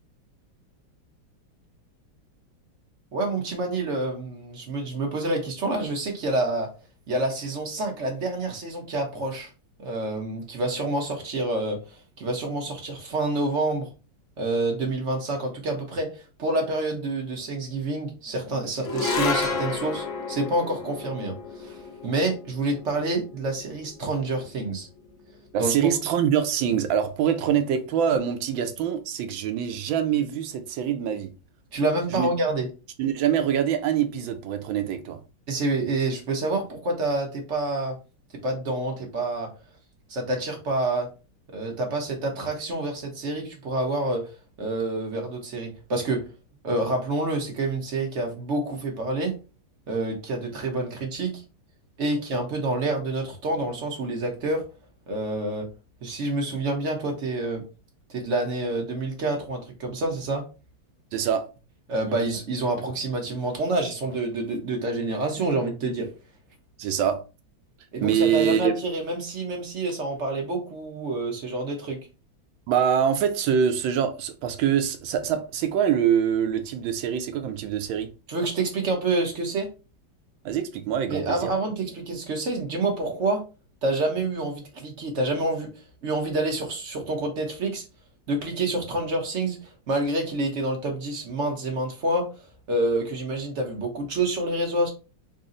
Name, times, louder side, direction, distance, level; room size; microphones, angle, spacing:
voice 1, 3.1-6.7 7.1-9.5 9.8-11.8 12.2-13.9 14.4-16.1 16.4-24.9 25.6-25.9 31.7-32.7 35.5-38.0 38.4-39.5 40.1-41.1 41.5-44.3 44.6-46.2 46.6-49.4 49.9-51.4 52.0-54.6 55.1-55.7 56.0-57.6 58.1-60.4 61.9-66.1 67.9-72.0 78.3-79.7 81.1-83.4 83.8-85.7 86.0-87.8 88.3-89.6 89.9-92.3 92.7-94.9, right 2 dB, 50° right, 0.9 m, -27 dB
sound 1, 18.8-25.3, left 4 dB, 60° left, 0.8 m, -32 dB
voice 2, 25.5-31.3 32.1-32.3 33.0-35.2 61.1-61.5 66.8-67.2 68.0-68.7 72.7-78.1 80.4-81.5, right 8 dB, 75° right, 1.3 m, -24 dB
4.0 x 2.0 x 3.7 m
omnidirectional pair, 2.2 m